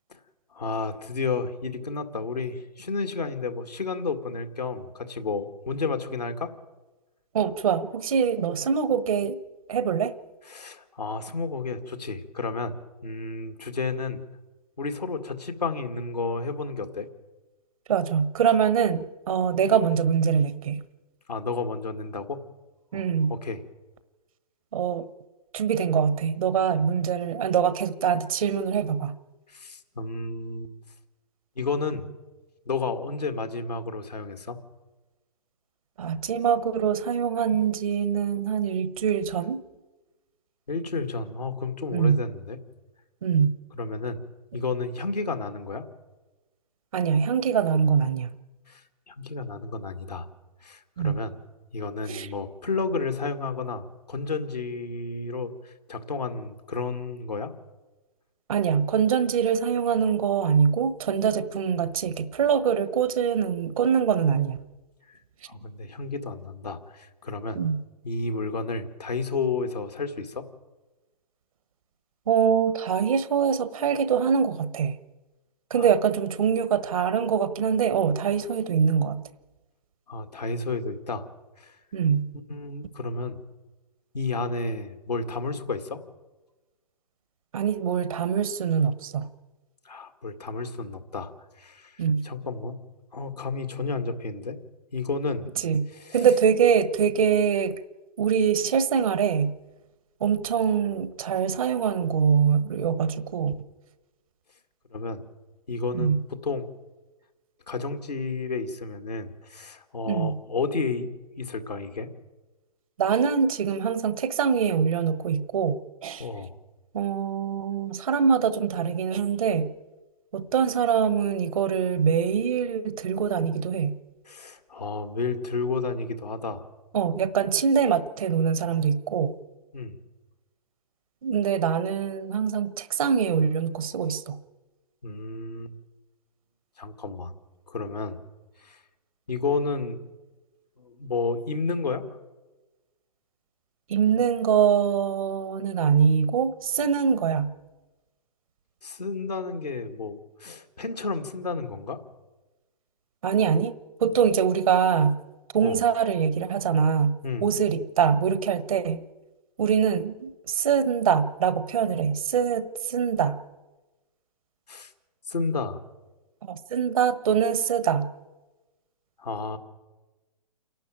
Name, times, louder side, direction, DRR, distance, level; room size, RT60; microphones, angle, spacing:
voice 1, 0.5-6.5 10.5-12.7 13.0-14.2 14.8-17.1 21.3-22.4 22.9-23.0 23.3-23.6 29.5-30.7 31.6-32.1 32.7-34.6 40.7-42.6 43.8-44.2 44.5-45.9 48.7-48.8 49.1-50.3 50.6-51.4 51.7-57.5 65.5-67.6 68.0-70.5 75.8-75.9 80.1-81.3 81.6-81.7 82.5-83.4 84.1-86.0 89.9-91.3 91.6-91.9 92.2-92.8 93.1-94.6 94.9-95.5 96.0-96.2 104.9-105.2 105.7-106.7 107.7-111.1 111.4-112.1 116.2-116.5 124.3-126.6 129.7-129.9 135.0-135.7 136.8-137.3 137.7-138.2 138.6-138.8 139.3-140.0 140.8-142.0 148.8-152.0 155.6-155.8 157.2-157.5 164.7-164.9 165.3-165.8 169.2-169.6, left 4 dB, 80° left, 7 dB, 2.1 m, -31 dB
voice 2, 7.3-9.4 9.7-10.1 17.9-20.8 22.9-23.4 24.7-25.1 25.5-29.1 36.0-39.6 41.9-42.2 43.2-43.5 46.9-48.3 51.0-51.2 52.1-52.3 58.5-64.6 67.5-67.8 72.3-75.0 75.7-79.2 81.9-82.3 87.5-89.3 92.0-92.3 95.6-95.9 96.1-97.8 98.2-99.5 100.2-103.5 105.9-106.2 110.1-110.4 113.0-116.3 116.9-119.7 120.3-124.0 126.9-129.4 131.2-134.4 143.9-147.5 153.2-155.2 155.5-159.0 159.6-163.4 166.4-168.1, right 7 dB, 55° right, 14 dB, 1.3 m, -24 dB
28.5 x 11.5 x 9.1 m, 1.2 s
figure-of-eight pair, 120°, 20 cm